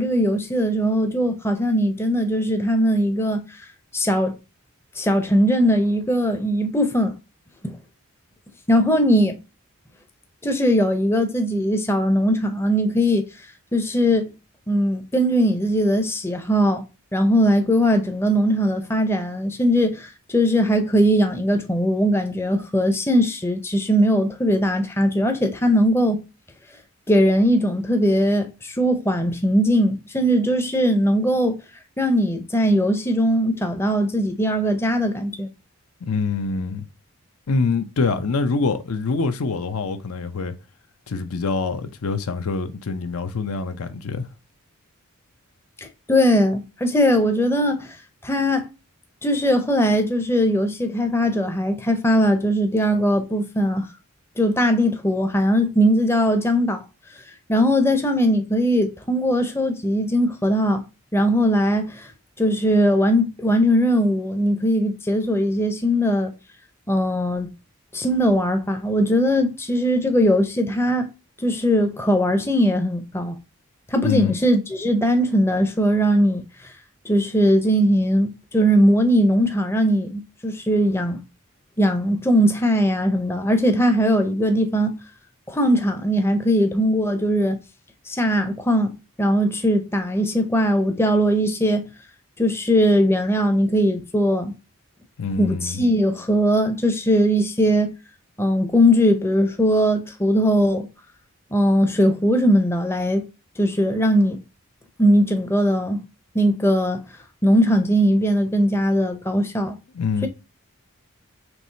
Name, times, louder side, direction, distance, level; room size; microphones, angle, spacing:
voice 1, 0.0-3.4 3.9-4.3 4.9-7.1 7.6-7.8 8.7-9.4 10.4-13.3 13.7-14.3 14.7-16.8 17.1-26.2 27.1-31.6 32.0-35.5 45.8-48.0 48.2-48.7 49.2-53.9 54.4-56.8 57.5-60.8 61.1-62.1 62.4-66.3 66.9-67.5 67.9-71.1 71.4-73.4 73.9-76.4 77.0-81.2 81.8-85.0 85.5-87.6 88.1-91.9 92.4-94.5 95.4-98.0 98.4-100.9 101.5-103.2 103.6-104.4 105.0-106.0 106.3-107.0 107.4-109.8, equal, 10° left, 0.5 m, -20 dB
voice 2, 36.0-36.9 37.5-40.5 41.1-44.3 74.0-74.3 95.2-95.8 109.9-110.3, left 4 dB, 80° left, 0.6 m, -25 dB
4.6 x 3.1 x 2.6 m
head